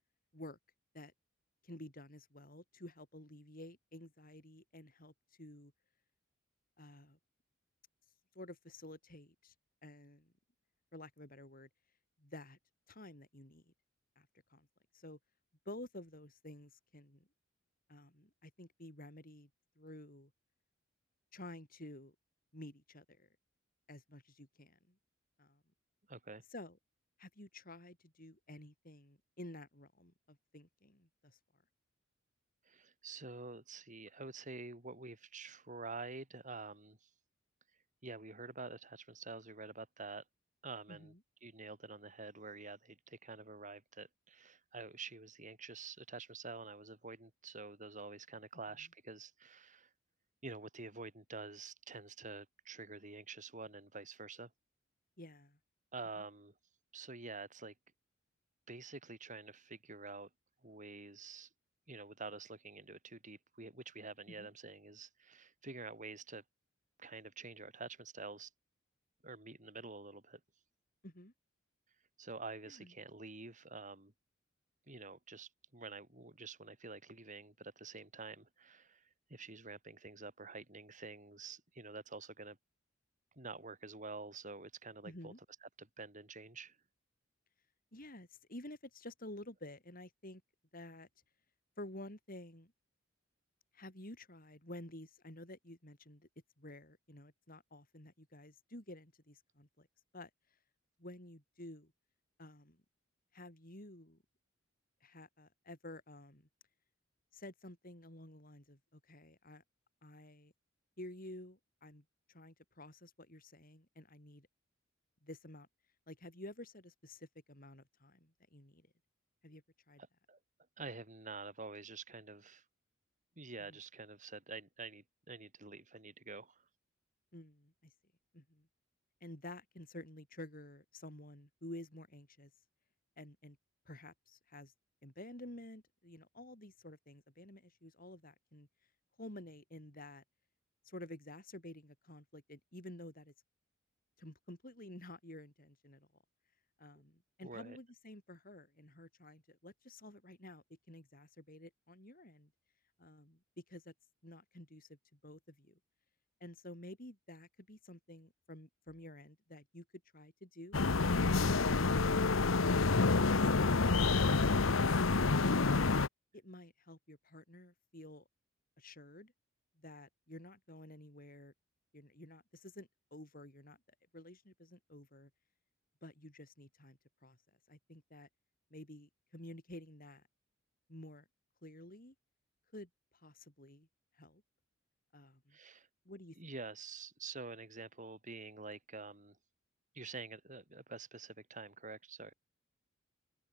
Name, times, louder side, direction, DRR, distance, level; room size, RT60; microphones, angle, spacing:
voice 1, 1.6-5.7 6.8-7.2 8.4-9.5 9.8-10.3 10.9-11.7 12.2-12.6 12.9-13.7 14.2-14.7 14.9-15.2 15.7-17.3 17.9-19.5 19.8-20.3 21.3-22.2 22.5-23.3 23.9-25.0 25.4-25.6 26.5-26.8 27.2-31.4 40.9-41.2 55.2-55.6 64.3-64.5 71.0-71.3 72.7-72.9 85.0-85.4 87.9-90.4 90.7-91.1 91.8-92.7 93.7-96.3 96.6-99.9 100.1-100.3 101.0-101.9 102.4-102.8 103.3-104.2 105.0-106.5 107.3-109.6 110.0-110.5 111.0-114.5 115.2-115.7 116.1-118.9 119.4-120.0 123.6-123.8 127.3-127.9 128.3-128.7 129.2-132.5 133.2-133.6 133.9-134.7 135.0-138.7 139.2-140.2 140.8-143.3 144.2-146.1 146.8-152.5 153.0-153.9 154.2-155.0 155.2-155.8 156.4-159.9 160.1-160.8 166.3-168.2 168.8-169.3 169.8-171.5 171.9-173.8 174.1-175.3 176.0-177.4 177.7-178.3 178.7-180.2 180.9-181.2 181.6-182.1 182.7-183.9 184.1-184.4 185.1-185.6 186.1-186.4, left 1 dB, 45° left, 5.6 m, -52 dB
voice 2, 26.1-26.4 32.7-37.1 38.0-40.2 40.6-41.1 41.4-49.9 50.4-54.5 55.9-56.5 56.9-57.7 58.7-60.3 60.6-61.5 61.9-66.4 67.0-68.5 69.2-70.4 72.2-74.1 74.9-82.6 83.4-85.3 85.6-86.8 120.3-120.4 120.8-122.6 123.4-126.7 147.4-147.8 185.5-185.9 186.4-189.4 189.9-192.3, right 3 dB, 40° right, 5.6 m, -48 dB
sound 1, 160.7-166.1, left 3 dB, 80° left, 1.0 m, -28 dB
open air
head